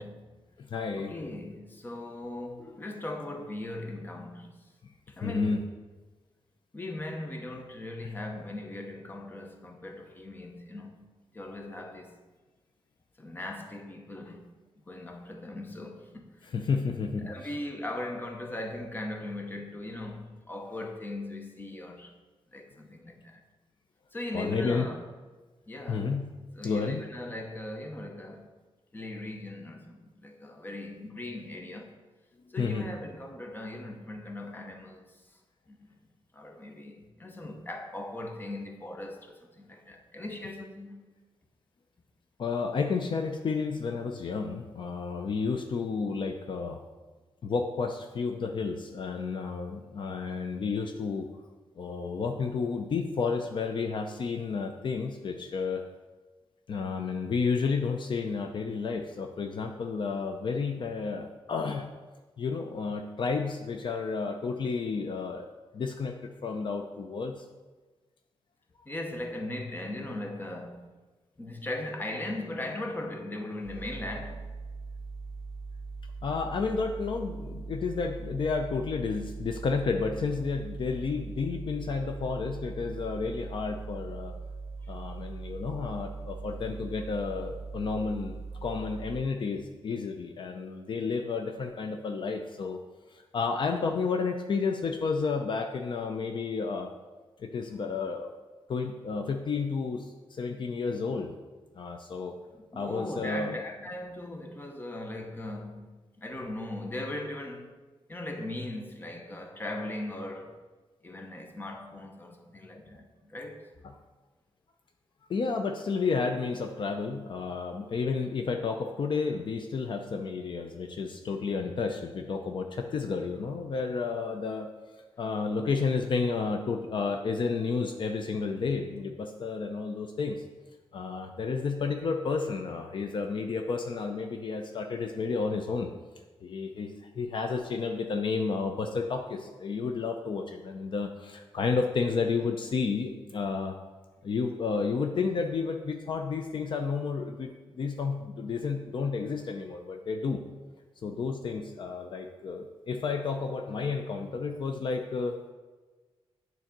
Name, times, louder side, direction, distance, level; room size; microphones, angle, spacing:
voice 1, 0.0-0.4 0.9-4.7 5.1-5.6 6.7-12.2 13.2-14.5 14.8-16.5 17.2-22.1 22.5-23.4 24.1-25.0 25.7-26.1 26.6-28.5 28.9-32.0 32.5-35.4 35.7-36.0 36.3-41.1 68.8-70.9 71.4-74.5 84.8-84.9 102.5-107.7 108.1-110.6 111.0-113.9, left 1 dB, 20° left, 0.9 m, -39 dB
voice 2, 0.6-1.1 5.2-5.6 16.5-17.3 24.3-24.9 25.9-26.3 26.6-27.0 32.6-32.9 42.4-46.8 47.4-51.3 51.8-55.8 56.7-61.9 62.4-65.5 65.7-67.4 76.2-84.3 84.9-92.8 93.1-96.9 97.4-98.3 98.7-101.3 101.8-102.3 102.7-103.5 115.3-124.7 125.2-130.4 130.9-135.9 136.4-143.7 144.2-147.5 147.8-150.4 151.0-155.4, left 4 dB, 55° left, 0.5 m, -31 dB
sound 1, 73.6-89.2, right 4 dB, 85° right, 0.5 m, -41 dB
9.1 x 4.0 x 5.9 m
wide cardioid pair, 155°, 10 cm